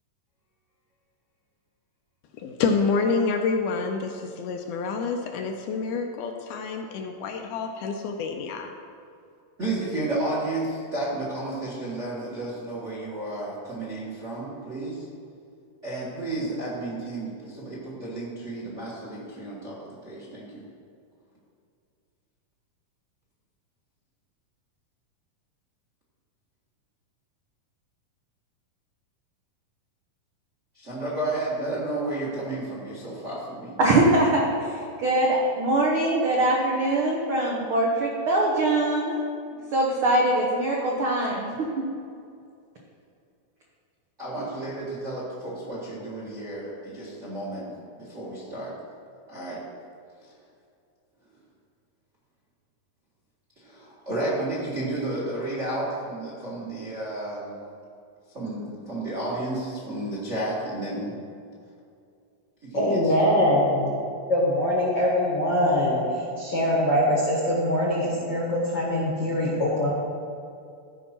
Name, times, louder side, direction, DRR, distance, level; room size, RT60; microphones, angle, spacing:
voice 1, 2.4-8.7, left 4 dB, 80° left, 3 dB, 2.0 m, -28 dB
voice 2, 9.6-15.1 15.8-20.6 30.8-33.8 44.2-47.7 48.0-48.7 49.3-49.6 53.6-57.6 58.3-61.1 62.6-63.3, right 2 dB, 35° right, -6 dB, 1.1 m, -32 dB
voice 3, 33.8-39.2 39.5-41.9, right 1 dB, 75° right, -3 dB, 1.2 m, -23 dB
voice 4, 62.7-63.9 64.3-69.9, left 1 dB, 55° left, -5 dB, 1.3 m, -23 dB
14.5 x 5.6 x 4.3 m, 2.4 s
omnidirectional pair, 4.0 m